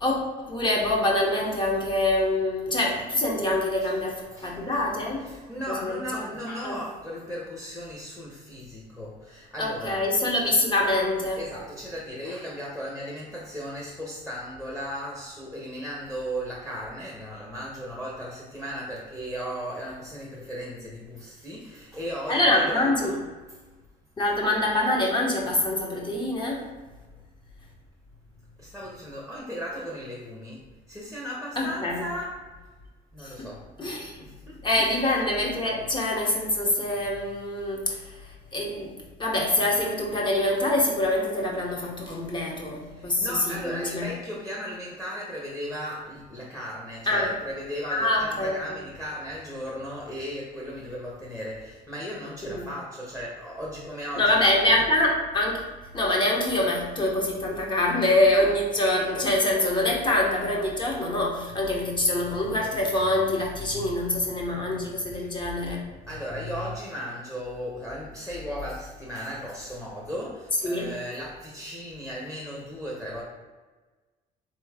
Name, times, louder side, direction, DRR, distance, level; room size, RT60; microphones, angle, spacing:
voice 1, 0.0-5.3 5.7-6.3 6.6-6.8 9.6-11.5 22.3-23.2 24.2-26.6 31.5-32.1 33.2-33.5 33.8-34.2 34.6-44.2 47.1-47.4 47.9-48.9 52.4-52.7 54.2-55.6 55.9-65.9 66.4-66.7 70.5-70.9, left 1 dB, 25° left, -1 dB, 1.0 m, -25 dB
voice 2, 4.3-4.6 5.2-10.1 11.4-23.2 28.6-30.6 30.9-32.4 33.1-33.6 34.2-35.0 43.0-54.4 65.1-65.3 66.1-73.2, equal, 5° left, -4 dB, 0.9 m, -36 dB
3.9 x 3.0 x 3.5 m, 1.3 s
cardioid pair, 110°, 17 cm